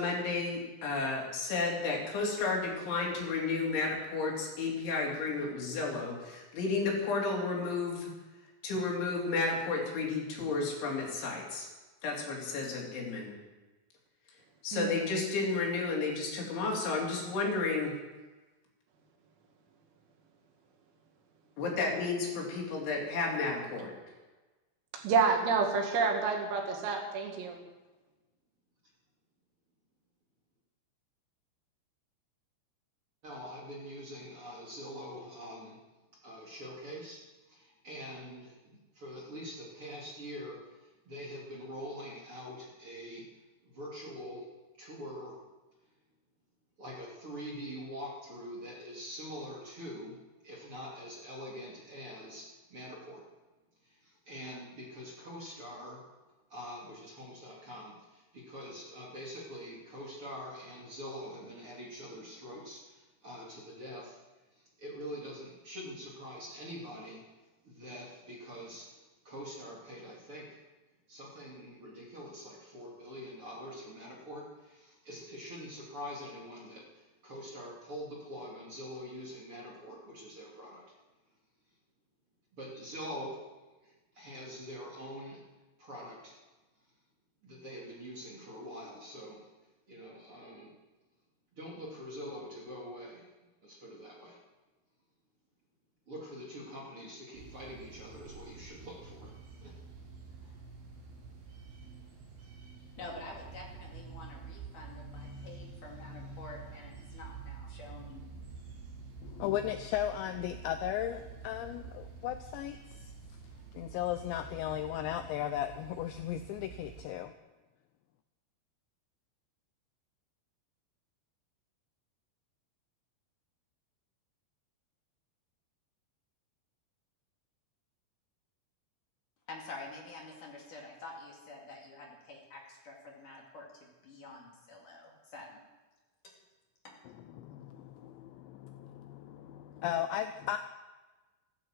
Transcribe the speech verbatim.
Monday uh, said that CoStar declined to renew Matterport's A P I agreement with Zillow, leading the portal remove to remove Matterport three D tours from its sites. That's what it says at Inman. So they just didn't renew and they just took them off. So I'm just wondering what that means for people that have Matterport. Yeah, no, for sure. I'm glad you brought this up. Thank you. No, I've been using uh, Zillow um, uh, Showcase, and for at least the past year, they have been rolling out a virtual tour, like a three D walkthrough that is similar to, if not as elegant as, Matterport. And because CoStar, uh, which is homes dot com, because uh, basically CoStar and Zillow have been at each other's throats uh, to the death, it really doesn't, shouldn't surprise anybody that because CoStar paid, I think, something ridiculous like four billion dollars for Matterport, it's, it shouldn't surprise anyone that CoStar pulled the plug on Zillow using Matterport, which is their product. But Zillow has their own product that they have been using for a while. So, you know, um, don't look for Zillow to go away. Let's put it that way. Look for the two companies to keep fighting each other is what you should look for. No, but I would definitely want a refund of my paid for Matterport, and it's not now showing. Well, wouldn't it show on the other um, websites? I mean, Zillow's not the only one out there that we syndicate to. I'm sorry, maybe I misunderstood. I thought you said that you had to pay extra for the Matterport to be on Zillow. Is that? Oh, I, I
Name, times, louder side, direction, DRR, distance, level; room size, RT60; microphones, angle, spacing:
voice 1, 0.0-8.1 8.6-11.7 12.0-13.3 14.6-17.9 21.6-23.9, left 3 dB, 65° left, -1 dB, 5.4 m, -32 dB
voice 2, 24.9-27.6, right 5 dB, 85° right, 2 dB, 4.8 m, -29 dB
voice 3, 33.2-35.8 36.2-43.2 43.6-44.5 44.8-45.4 46.8-50.1 50.4-52.4 52.7-53.2 53.8-56.0 56.5-64.2 64.5-67.2 67.6-70.6 71.1-80.8 82.6-83.3 83.8-85.4 85.8-86.4 87.4-89.5 89.9-90.7 91.6-93.2 93.6-94.4 96.1-99.3 99.6-99.7 100.4-100.5, equal, 35° right, -4 dB, 2.8 m, -45 dB
sound 1, 97.3-117.0, right 4 dB, 65° right, 5.8 m, -48 dB
voice 4, 103.0-108.3 129.5-135.6 136.2-136.3 136.8-137.0, left 2 dB, 50° left, -1 dB, 3.2 m, -48 dB
voice 5, 109.2-113.1 113.7-117.3 137.1-140.6, left 11 dB, 85° left, 9 dB, 2.6 m, -36 dB
15.0 x 11.5 x 7.5 m, 1.2 s
omnidirectional pair, 5.8 m